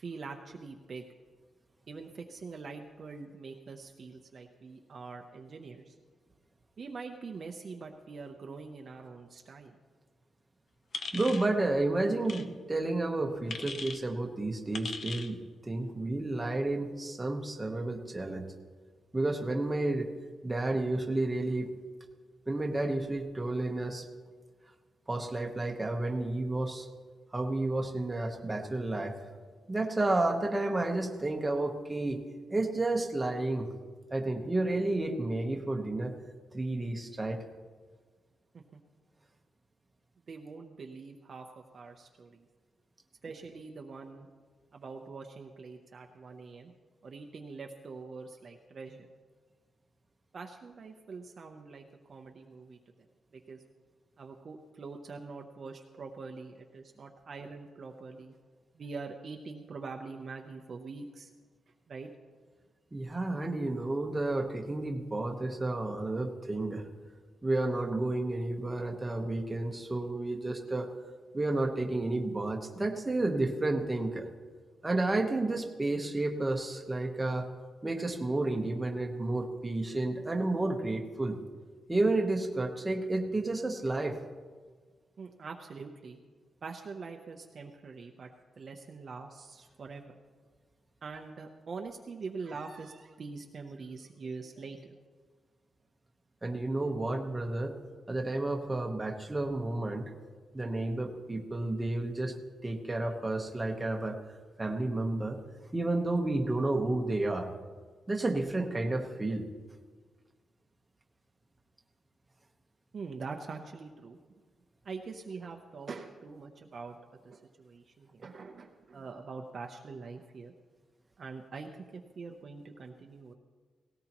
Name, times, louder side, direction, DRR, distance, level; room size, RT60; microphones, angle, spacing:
voice 1, 0.0-1.0 1.9-5.9 6.8-9.8 38.5-38.8 40.3-42.5 43.2-44.3 44.7-46.7 47.0-49.1 50.3-52.8 53.3-53.6 54.2-58.4 58.7-61.3 61.9-62.1 85.2-86.2 86.6-88.3 88.6-90.2 91.0-94.9 112.9-114.2 114.8-120.5 121.2-123.3, right 4 dB, 40° right, 2 dB, 0.7 m, -44 dB
sound 1, 10.9-11.5 12.2-12.4 13.5-14.0 14.7-15.3, left 4 dB, 45° left, 0.7 m, -39 dB
voice 2, 11.1-15.4 15.6-18.4 19.1-20.1 20.4-21.7 22.5-24.1 25.1-26.9 27.3-29.2 29.7-32.2 32.5-33.7 34.1-36.1 36.5-37.4 62.9-66.8 67.4-70.9 71.3-74.3 74.8-77.5 77.8-81.4 81.9-84.2 96.4-97.8 98.1-100.1 100.5-102.3 102.6-104.2 104.6-105.4 105.7-107.5 108.1-109.4, right 2 dB, 15° right, 2 dB, 1.0 m, -31 dB
18.0 x 17.5 x 3.0 m, 1.5 s
wide cardioid pair, 175°, 0 cm